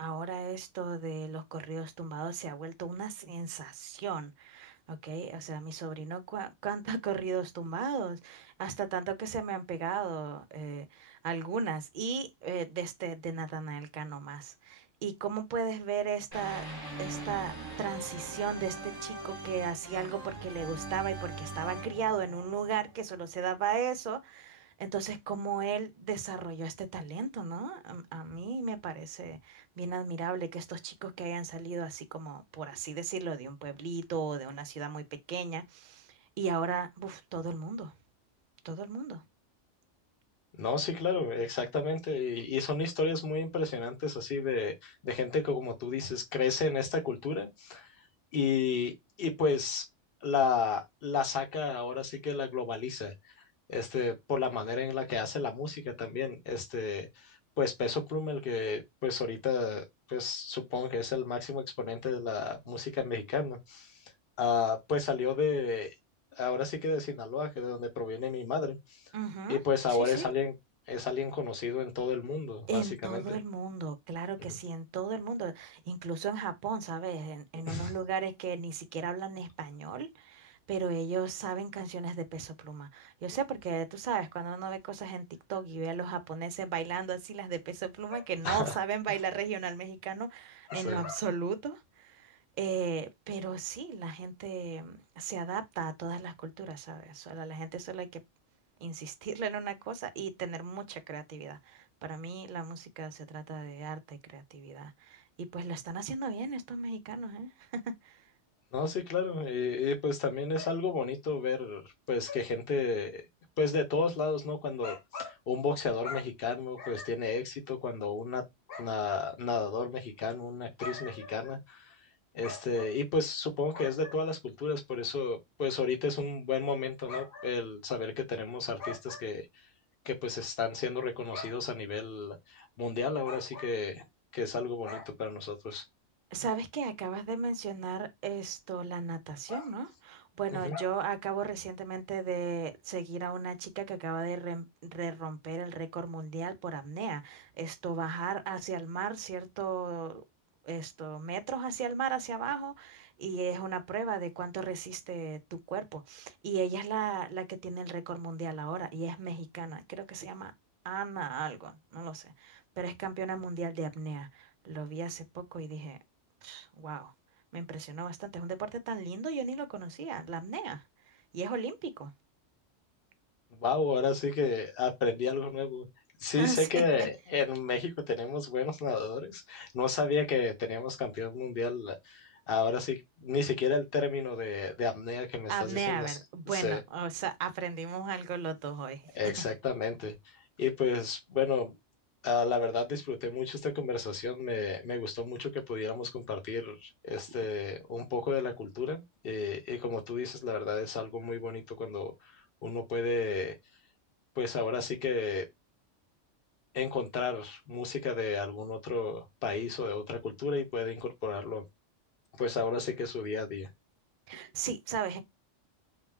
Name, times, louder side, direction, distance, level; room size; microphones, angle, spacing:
voice 1, 0.0-16.6 17.0-36.1 36.4-37.9 38.6-39.2 69.1-69.6 69.9-70.3 72.7-98.2 98.8-108.2 136.3-150.2 150.6-155.4 155.7-160.5 160.8-166.0 166.4-167.1 167.5-170.8 171.3-172.1 176.4-176.7 185.5-189.0 214.3-215.2, right 6 dB, 60° right, 0.5 m, -36 dB
sound 1, 16.3-23.3, right 2 dB, 25° right, 0.7 m, -42 dB
voice 2, 40.6-47.9 48.3-48.9 49.2-49.8 50.2-53.1 53.7-63.9 64.4-65.9 66.4-68.8 69.5-70.5 70.9-73.4 77.7-77.9 88.1-88.7 90.7-91.2 108.7-111.8 112.1-113.2 113.6-118.4 118.7-121.8 122.3-129.4 130.1-134.0 134.3-135.8 139.5-139.6 140.5-140.8 173.5-175.9 176.2-186.2 186.5-186.8 189.1-190.1 190.6-191.8 192.2-202.1 202.6-203.5 204.4-205.5 206.7-211.6 212.3-213.7, left 5 dB, 55° left, 0.8 m, -32 dB
2.3 x 2.2 x 3.3 m
omnidirectional pair, 1.2 m